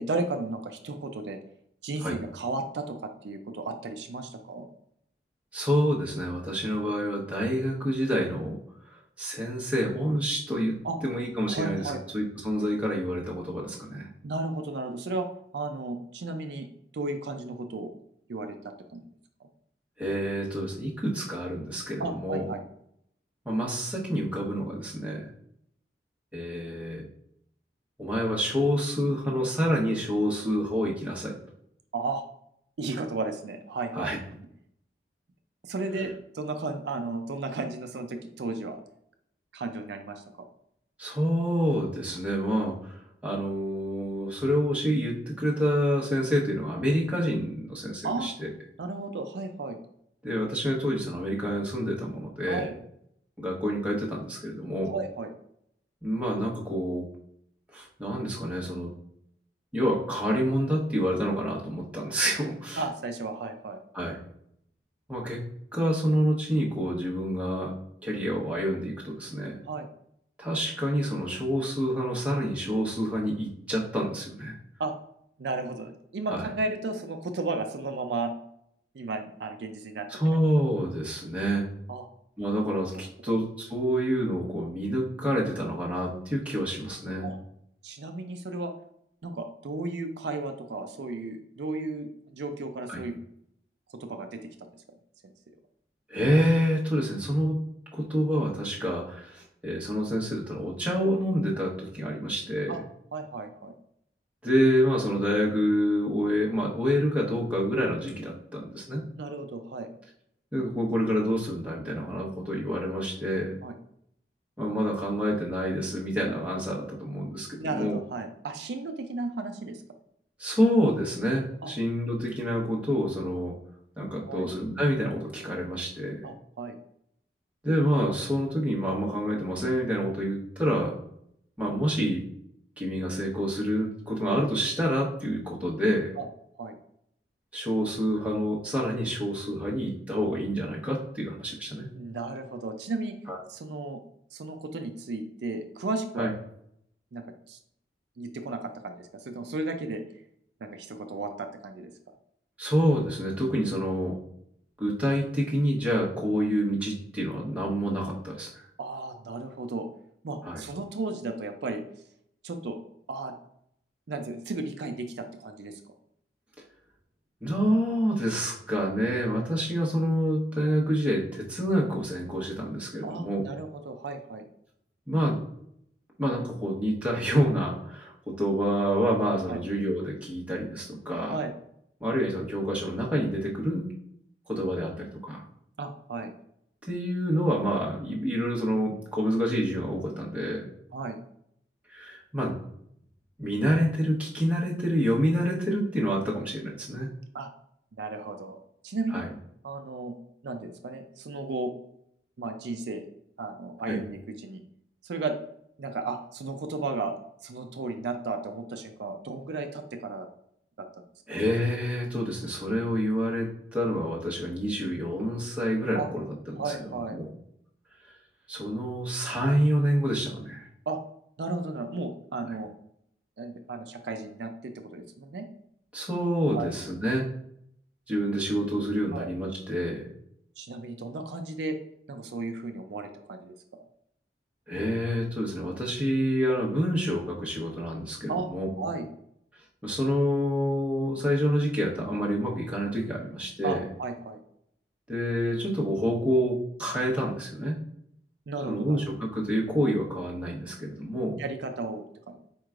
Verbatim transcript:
誰かのなんか一言で人生がはい。変わったとかっていうことあったりしましたか？そうですね、私の場合は大学時代の先生、恩師と言っあ、てもいいかもしれないですけど、はいはい。そういった存在から言われた言葉ですかね。なるほどなるほど。それは、あの、ちなみにどういう感じのことを言われたって感じですか？えーとですね、いくつかあるんですけれあ、ども、はいはい。まあ、真っ先に浮かぶのがですね、えーお前は少数派のさらに少数派を生きなさいと。あ、いい言葉ですね。はいはい。はい。それで、どんなかんあの、どんな感じのその時、当時は感情になりましたか？そうですね、まあ、あの、それを教え言ってくれた先生というのはアメリカ人の先生であ、して、なるほど、はいはい。で、私が当時そのアメリカに住んでたものはい。で、学校に通ってたんですけれども、はいはい。まあ、なんかこう、なんですかね、その、要は変わり者だって言われたのかなと思ったんですよ。あ、最初は、はいはい。はい。まあ、結果、その後にこう自分がキャリアを歩んでいくとですね、はい。確かにその少数派のさらに少数派に行っちゃったんですよね。あ、なるほど。今考はい。えると、その言葉がそのまま、今、あの、現実になったって感じですか？そうですね。あ、まあ、だからきっとそういうのをこう見抜かれてたのかなっていう気はしますね。あ、ちなみにそれは、なんかどういう会話とか、そういう、どういう状況からはい。そういう言葉が出てきたんですかね？先生は。えーとですね、その言葉は確か、えーその先生だったらお茶を飲んでた時がありましあ、て、はいはいはい。で、まあ、その大学を終えまあ、終えるかどうかぐらいの時期だったんですね。なるほど、はい。で、ここれからどうするんだみたいなかなことを言われまして、はい。まあ、まだ考えてないですみたいなアンサーだったと思うんですけどなるほど、も、はい。あ、進路的な話ですか？そうですね、あ、進路的なことをその、なんかはい。どうするんだみたいなことを聞かれまして、あ、はい。で、まあ、その時に、まあ、あんま考えてませんみたいなことを言ったら、まあ、もし君が成功することがあるとしたらっていうことで、あ、はい。少数派のさらに少数派に行った方がいいんじゃないかっていう話でしたね。なるほど。ちなみに、そのそのことについて、詳しくははい。なんか、き言ってこなかった感じですか？それともそれだけで、なんか一言終わったって感じですか？そうですね、特にその、具体的にじゃあこういう道っていうのは何もなかったですね。ああ、なるほど。まあ、はい。その当時だとやっぱり、ちょっと、ああ、なんていうの、すぐ理解できたって感じですか？どうですかね。私がその大学時代、哲学を専攻してたんですけれどあ、も、なるほど、はいはい。まあ、まあ、なんかこう似たような言葉は、まあ、そのはい。授業で聞いたりですとか、はい。まあるいはその教科書の中に出てくる言葉であったりとかあ、はい。っていうのは、まあ、いいろいろその小難しい授業が多かったんで、はい。まあ、見慣れてる、聞き慣れてる、読み慣れてるっていうのはあったかもしれないですね。あ、なるほど。ちなみに、はい。あの、なんていうんですかね、その後、まあ、人生、あの、はい。歩んでいくうちに、それが、なんか、あ、その言葉がその通りになったって思った瞬間は、どんぐらい経ってからだったんですか？えーとですね、それを言われたのは私がにじゅうよんさいぐらいのあ、頃だったんですけどはいはい。も、そのさん、よねんごでしたかね。あ、なるほどな。もう、あはい。の、なんで、あの、社会人になってってことですもんね。そうではいはい。すね。自分で仕事をするようになはい。りまして、ちなみにどんな感じで、なんかそういう風に思われた感じですか？えーとですね、私、あの、文章を書く仕事なんですけれどあ、も、はい。その最初の時期はたあんまりうまくいかない時がありましあ、て、はいはい。で、ちょっとこう方向を変えたんですよね。そのなるほど。文章を書くという行為は変わんないんですけれども、やり方をって感じ。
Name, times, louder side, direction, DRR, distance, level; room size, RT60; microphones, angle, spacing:
voice 1, 0.0-1.4 1.8-4.7 10.8-11.0 11.5-12.0 14.2-15.3 15.5-16.7 16.9-17.9 18.3-18.6 18.9-19.0 22.0-22.6 31.9-32.3 32.8-34.1 35.6-38.8 39.5-40.2 48.0-48.3 48.8-49.8 52.5-52.8 54.9-55.3 62.8-63.8 69.6-69.9 74.8-74.9 75.4-78.3 78.9-80.1 81.9-82.1 87.2-87.4 87.8-88.7 89.2-93.1 94.0-94.7 102.7-102.8 103.1-103.7 109.2-109.9 113.6-113.8 117.6-119.8 121.6-121.7 124.3-124.5 126.2-126.8 136.2-136.3 136.6-136.8 141.9-143.1 143.5-144.0 144.3-146.3 147.1-147.6 148.2-150.0 150.6-151.9 158.8-159.9 160.2-161.8 162.4-162.8 163.1-163.3 164.1-165.8 173.0-174.4 179.5-179.6 181.3-181.5 185.8-186.3 190.9-191.2 197.3-197.5 197.9-199.2 199.6-200.1 200.4-201.7 202.4-203.0 203.4-204.6 205.0-205.4 205.8-207.1 207.4-210.3 211.3-211.4 215.9-216.1 216.6-217.2 220.9-221.0 221.4-222.7 223.4-225.5 226.5-226.7 229.1-229.3 230.6-231.8 232.1-233.5 238.3-238.5 238.8-239.1 243.6-244.4 248.5-249.0 251.4-252.4, right 3 dB, 70° right, 6 dB, 0.4 m, -34 dB
voice 2, 5.5-8.6 8.9-10.8 11.0-14.1 20.0-22.5 23.4-25.3 26.3-27.1 28.0-31.4 33.9-34.2 41.0-48.5 50.2-52.7 53.4-55.0 56.0-57.1 57.7-58.9 59.7-62.8 63.9-64.2 65.1-65.4 65.7-67.7 68.0-69.6 70.4-74.6 76.3-76.4 80.1-81.7 82.4-87.3 92.9-93.0 96.1-97.6 97.9-102.8 104.4-109.0 110.5-113.6 114.6-118.0 120.4-123.6 124.0-126.3 127.6-130.9 131.6-132.2 132.8-136.1 137.5-141.9 143.3-143.4 146.2-146.3 152.6-154.2 154.8-158.5 160.4-160.6 167.4-173.4 175.1-175.4 176.2-181.4 182.0-183.9 184.5-185.4 186.9-190.7 191.9-192.6 193.4-197.1 199.1-199.3 203.9-204.0 211.3-217.3 218.5-220.7 225.9-227.3 228.1-230.1 234.7-238.7 239.8-243.8 245.1-247.8 248.7-251.4, equal, 10° right, -4 dB, 0.9 m, -28 dB
4.6 x 4.4 x 2.4 m, 0.71 s
head